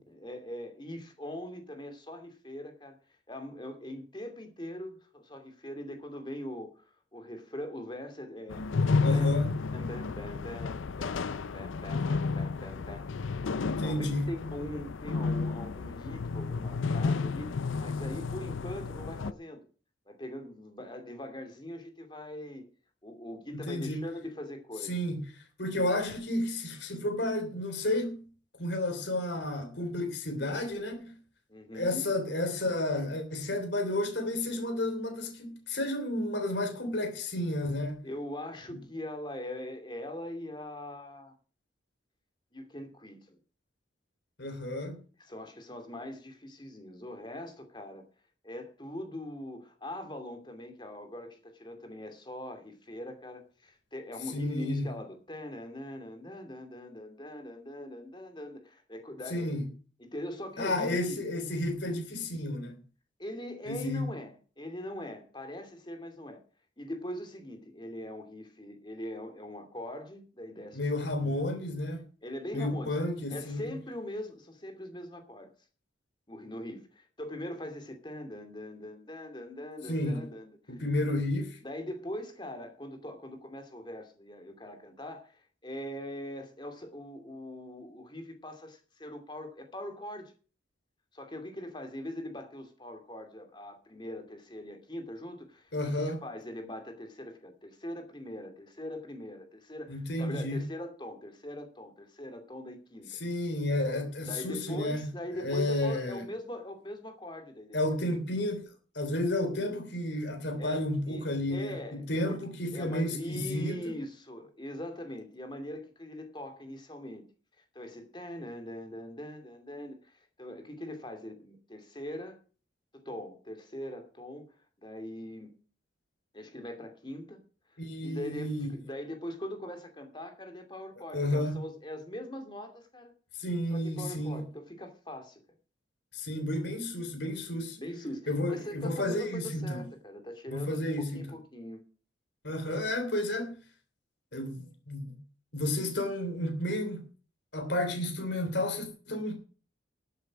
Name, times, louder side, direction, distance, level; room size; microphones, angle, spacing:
voice 1, 0.2-8.7 9.1-9.3 9.7-19.7 20.1-22.6 23.0-25.0 31.5-32.1 38.0-41.3 42.5-43.4 45.2-48.0 48.4-59.5 60.0-61.2 63.2-66.4 66.8-70.9 71.2-71.3 72.2-73.0 73.3-75.5 76.3-81.2 81.6-90.3 91.1-103.2 104.3-107.8 110.6-112.0 112.3-112.4 112.7-117.2 117.7-122.4 122.9-124.5 124.8-125.6 126.3-127.4 127.7-133.1 133.7-135.4 137.8-141.8 142.6-142.7, left 1 dB, 25° left, 2.6 m, -42 dB
sound 1, 8.5-19.3, left 4 dB, 85° left, 0.5 m, -31 dB
voice 2, 9.0-9.6 13.6-14.3 23.5-24.1 24.9-25.2 25.6-28.3 28.6-31.2 31.7-38.1 38.7-38.8 44.4-45.0 54.3-54.9 59.3-59.6 60.6-62.8 63.7-64.1 70.7-72.0 72.5-73.8 79.9-80.2 80.7-81.5 95.7-96.2 99.9-100.6 103.1-105.0 105.4-106.2 107.7-108.6 108.9-113.9 127.8-128.7 131.1-131.6 133.4-134.4 136.1-137.8 138.3-139.8 140.5-141.2 142.4-143.6 144.3-145.2 145.5-147.0 147.5-149.3, left 1 dB, 65° left, 3.2 m, -31 dB
12.5 x 8.4 x 6.2 m
head